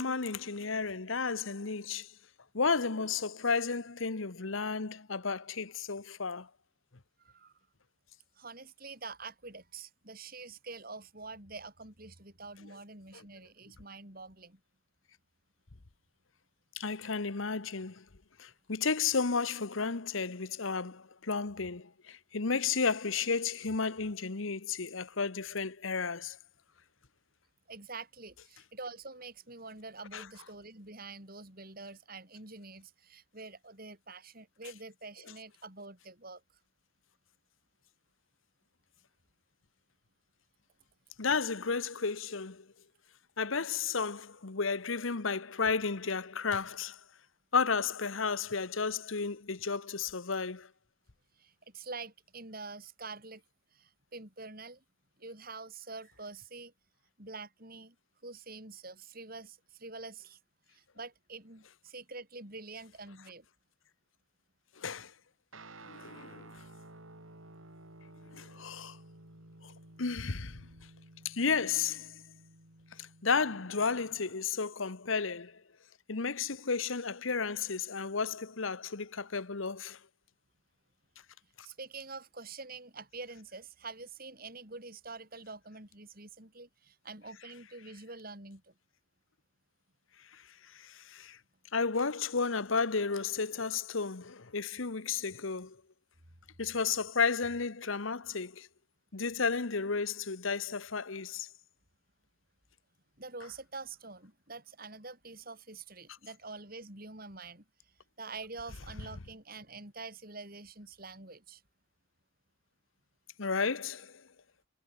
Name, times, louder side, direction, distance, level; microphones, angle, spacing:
voice 1, 0.0-2.1 2.5-6.5 13.1-13.2 16.8-18.0 18.4-26.4 30.1-30.2 41.2-42.7 43.4-47.0 47.5-50.7 64.8-65.1 65.8-66.5 68.3-69.0 69.6-69.7 70.0-70.6 71.2-72.2 73.0-75.6 76.1-80.0 90.3-90.4 90.7-91.4 91.7-95.8 96.6-98.7 99.1-101.5 113.4-114.2, left 5 dB, 80° left, 1.2 m, -33 dB
voice 2, 7.2-7.5 8.4-14.6 27.7-36.4 51.4-53.4 53.7-54.8 55.2-56.7 57.2-58.0 58.2-60.4 60.7-63.5 81.6-88.7 103.2-107.6 108.2-111.6, right 3 dB, 45° right, 7.6 m, -46 dB
Guitar, 65.5-74.3, right 2 dB, 90° right, 6.6 m, -54 dB
head